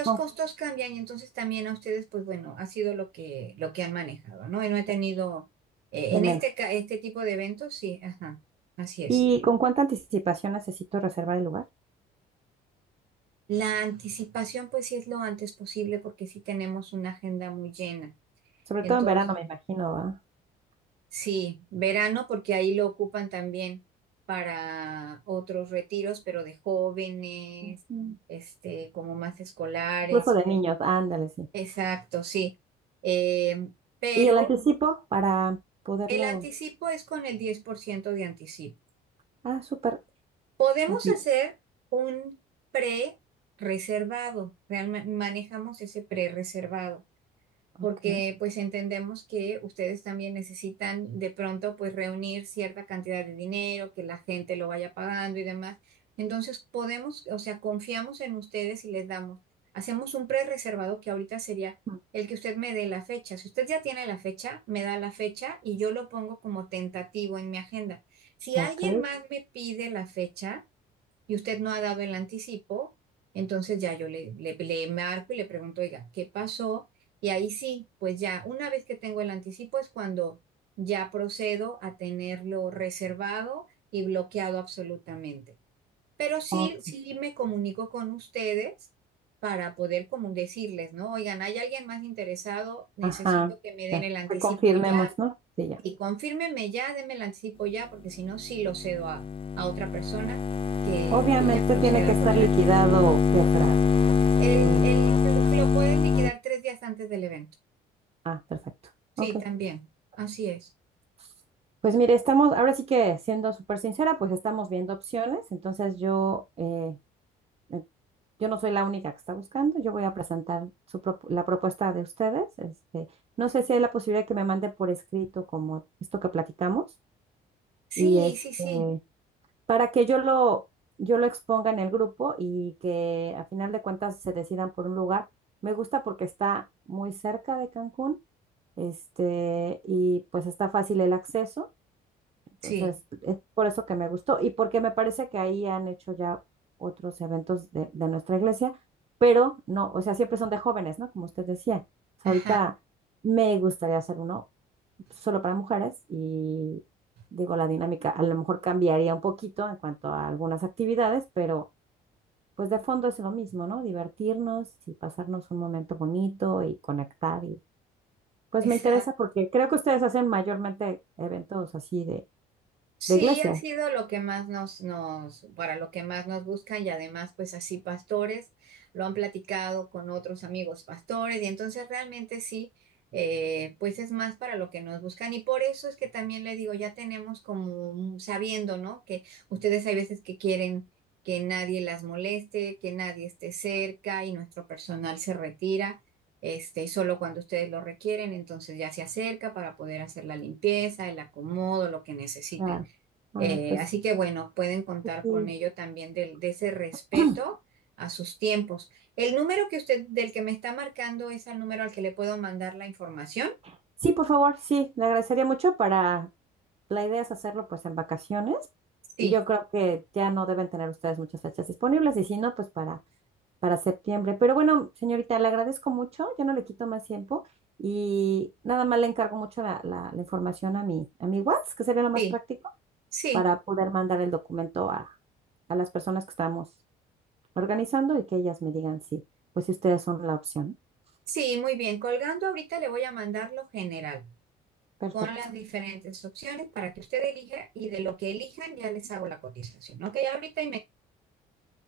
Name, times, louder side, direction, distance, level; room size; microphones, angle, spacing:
voice 1, 0.0-5.4 5.9-8.4 8.8-9.2 13.5-18.1 18.8-19.2 21.1-23.8 24.3-27.8 28.3-30.2 31.5-32.5 33.0-33.7 34.0-34.5 36.1-38.7 40.6-41.5 41.9-42.4 42.7-43.1 43.6-47.0 47.8-55.7 56.2-59.4 59.7-61.7 62.1-68.0 68.4-70.6 71.3-72.9 73.3-76.8 77.2-80.4 80.8-83.6 83.9-85.5 86.2-88.7 89.4-93.3 93.6-95.1 95.8-99.3 99.6-100.4 100.8-102.6 104.4-107.5 109.2-109.9 110.2-110.7 127.9-128.9 142.6-143.0 152.2-152.6 168.6-169.0 173.0-182.7 183.1-190.9 191.3-196.0 196.4-202.8 203.4-207.5 208.0-208.9 209.2-213.6 219.2-219.4 232.1-232.4 233.1-233.5 241.3-244.3 245.1-250.8, right 8 dB, 70° right, 2.2 m, -32 dB
voice 2, 9.1-11.6 18.7-20.2 27.6-28.2 30.1-31.5 34.2-35.6 35.8-36.4 39.4-40.0 40.9-41.1 47.8-48.2 61.9-62.0 68.6-69.0 86.5-86.7 93.0-93.5 93.9-94.0 94.3-95.8 101.1-103.8 104.6-104.8 108.2-108.6 109.2-109.4 111.8-117.0 117.7-117.8 118.4-120.7 121.0-123.1 123.4-125.8 126.1-126.8 128.0-128.3 128.6-129.0 129.7-130.6 131.0-135.2 135.6-138.2 138.8-141.7 142.6-142.9 143.2-146.4 146.8-148.8 149.2-151.8 152.2-152.7 153.2-154.4 155.2-156.8 157.3-161.6 162.6-164.7 165.0-167.6 168.5-172.2 173.1-173.6 202.6-202.8 203.3-203.6 205.2-205.5 207.1-207.4 214.0-216.3 216.9-218.6 219.2-223.0 223.6-227.4 227.8-232.4 233.3-235.1 235.7-236.7 237.6-239.2 239.6-240.7 245.0-245.1, right 5 dB, 35° right, 1.6 m, -26 dB
sound 1, 98.6-106.3, left 5 dB, 30° left, 1.0 m, -23 dB
7.1 x 6.2 x 2.5 m
cardioid pair, 110°, 17 cm